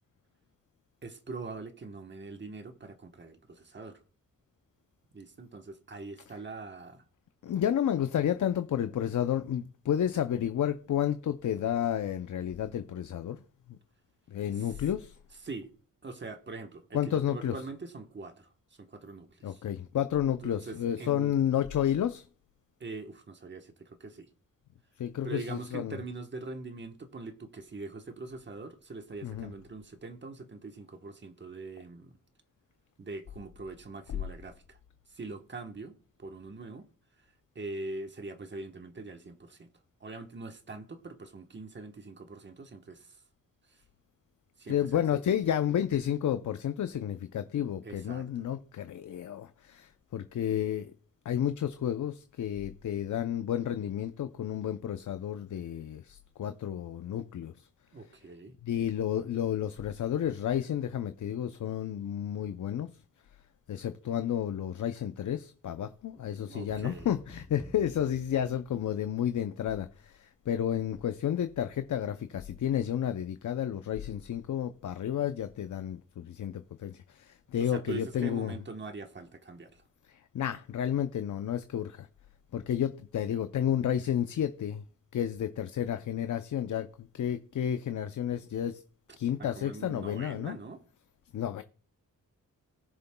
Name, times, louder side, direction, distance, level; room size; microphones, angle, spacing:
voice 1, 1.0-4.0 5.1-7.0 14.6-14.7 15.4-15.7 16.0-18.5 18.8-19.6 20.4-21.4 22.8-24.3 25.2-32.2 33.0-34.8 35.1-36.9 37.2-39.7 40.0-43.2 43.7-43.8 44.6-45.0 45.3-45.4 47.8-48.5 57.9-58.6 66.5-67.1 77.6-79.8 89.1-90.8, right 3 dB, 35° right, 1.1 m, -43 dB
voice 2, 7.4-13.4 13.7-13.8 14.3-15.2 16.9-17.5 19.4-22.3 25.0-26.0 29.2-29.5 44.7-50.9 51.2-57.7 58.6-63.0 63.7-78.5 80.1-82.1 82.5-84.8 85.1-88.8 89.2-90.6 91.3-91.6, left 10 dB, 70° left, 0.6 m, -31 dB
sound 1, 66.7-69.2, left 1 dB, 10° left, 0.9 m, -51 dB
19.0 x 6.8 x 2.2 m
wide cardioid pair, 105°, 32 cm